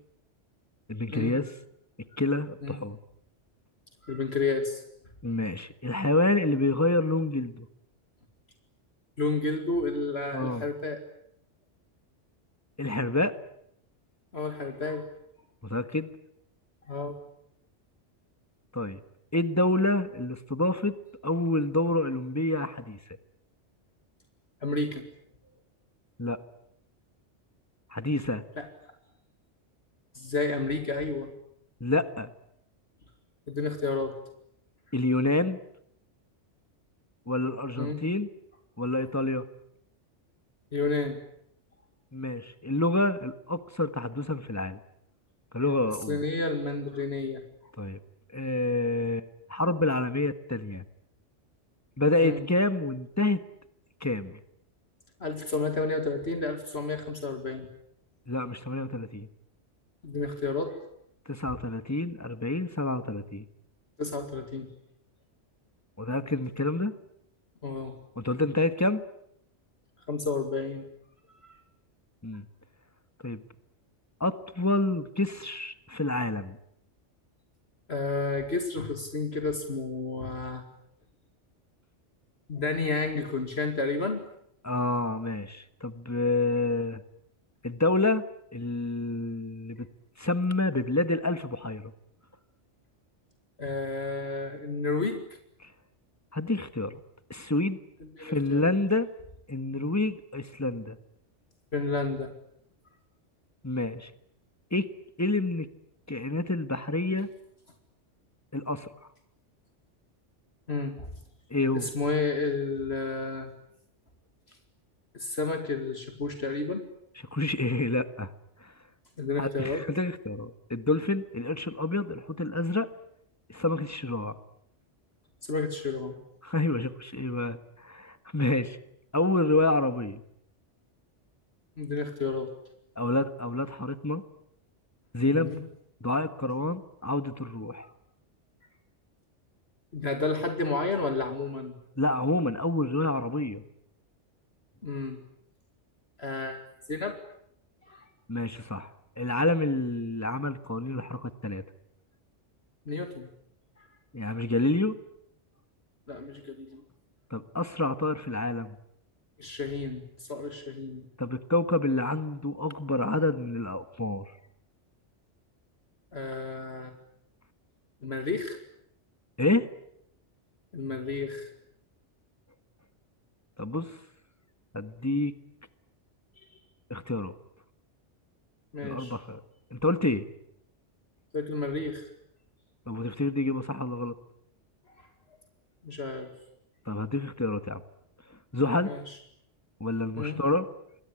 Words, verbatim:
البنكرياس، الكلى، الطحال. البنكرياس. ماشي. الحيوان اللي بيغير لون جلده. لون جلده ال- اه الحرباء. الحرباء. اه الحرباء. متأكد؟ اه طيب ايه الدولة اللي استضافت أول دورة أولمبية حديثة؟ أمريكا. لا، حديثة. لا ازاي أمريكا؟ أيوه. لا، اديني اختيارات. اليونان ولا مم. الأرجنتين ولا إيطاليا؟ اليونان. ماشي. اللغة الأكثر تحدثا في العالم كلغة أم. الصينية المندرينية. طيب آه، الحرب العالمية الثانية بدأت مم. كام وانتهت كام؟ ألف وتسعمية تمانية وتلاتين ل ألف وتسعمية خمسة وأربعين. لا مش ثمانية وثلاثين. اديني اختيارات. تسعة وثلاثين، أربعين، سبعة وثلاثين. تسعة وتلاتين. متأكد من الكلام ده؟ اه وانت قلت انتهت كام؟ خمسة وأربعين. مم. طيب أطول جسر في العالم. آه جسر في الصين كده اسمه آه، دانيانج كونشان تقريبا. اه ماشي. طب آه، الدولة اللي بتسمى ببلاد الألف بحيرة. آه النرويج. هديك اختيارات: السويد، اديني اختيارات. فنلندا، النرويج، ايسلندا. فنلندا. ماشي. ايه ايه اللي من الكائنات البحرية الأسرع؟ مم. ايه هو؟ اسمه ايه ال- آه، السمك الشاكوش تقريبا. شاكوش ايه؟ لا. اديني هديك اختيارات. هديك اختيارات: الدولفين، القرش الأبيض، الحوت الأزرق، سمكة الشراع. سمكة الشيران. ايوه شاكوش ايه بقى. ماشي. أول رواية عربية. اديني اختيارات. أولاد أولاد حارتنا، زينب، مم. دعاء الكروان، عودة الروح. ده ده لحد معين ولا عموما؟ لا عموما أول رواية عربية. مم. آه زينب. ماشي صح. العالم اللي عمل قوانين الحركة الثلاثة. نيوتن. يعني مش جاليليو؟ لا مش جليل. طب أسرع طائر في العالم. الشاهين، صقر الشاهين. طب الكوكب اللي عنده أكبر عدد من الأقمار. آه المريخ. إيه؟ المريخ. طب بص، هديك اختيارات الأربع ماشي. خيارات. أنت قلت إيه؟ فاكر المريخ. طب وتفتكر دي إجابة صح ولا غلط؟ مش عارف. طب هديك اختيارات يا عم: زحل ماشي. ولا مم. المشتري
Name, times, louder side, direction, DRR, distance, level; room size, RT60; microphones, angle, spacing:
voice 1, 0.9-1.5 2.2-3.0 5.2-7.7 10.3-10.7 12.8-13.3 15.6-16.1 18.7-19.0 19.3-20.9 21.2-23.0 26.2-26.4 27.9-28.4 31.8-32.3 34.9-35.6 37.3-38.3 38.8-39.5 42.1-44.8 45.5-46.2 47.8-48.0 48.3-50.8 52.0-53.4 54.0-54.4 58.3-59.3 61.3-63.4 66.0-66.9 68.2-69.0 72.2-72.4 73.2-73.4 74.2-76.6 84.6-87.0 87.6-88.2 88.5-89.9 90.2-91.9 95.6-95.7 96.3-97.0 97.3-97.8 98.2-99.1 99.5-101.0 103.6-104.1 104.7-104.9 105.2-105.7 106.1-107.3 108.5-108.9 111.5-111.9 117.3-118.3 118.6-118.7 119.4-122.9 123.5-124.4 126.4-128.8 129.1-130.2 133.0-134.2 135.1-135.5 136.0-137.9 142.0-143.6 148.3-148.9 149.2-151.6 154.1-155.0 157.3-158.7 161.2-164.2 169.4-169.7 173.6-174.0 174.7-175.3 176.9-177.3 178.8-179.4 179.7-180.3 182.9-184.1 186.9-187.8 188.5-188.9 189.8-190.7, left 2 dB, 15° left, 12 dB, 1.4 m, -28 dB
voice 2, 4.0-4.8 9.2-11.0 14.3-15.1 16.9-17.1 24.6-25.0 28.6-28.7 30.1-31.3 33.5-34.1 37.8-38.0 40.7-41.2 45.8-47.7 52.2-52.5 55.2-57.7 60.0-60.8 61.5-61.6 64.0-64.7 67.6-68.0 70.1-70.9 71.4-71.6 77.9-80.6 82.5-84.3 93.6-95.4 98.2-98.7 101.7-102.3 110.7-111.1 111.7-113.5 114.5-114.6 115.1-116.8 119.2-119.9 125.4-126.2 131.8-132.5 135.3-135.6 139.9-141.8 144.8-145.2 146.2-146.6 146.9-147.2 147.9-148.1 152.9-153.3 153.8-153.9 156.1-156.8 159.4-161.1 166.1-166.9 168.0-168.6 170.7-171.5 176.4-176.5 178.7-179.2 181.3-182.1 185.8-186.3 188.8-189.2 190.2-190.4, left 3 dB, 60° left, 6 dB, 2.5 m, -31 dB
27.5 x 22.0 x 9.9 m, 0.75 s
omnidirectional pair, 1.2 m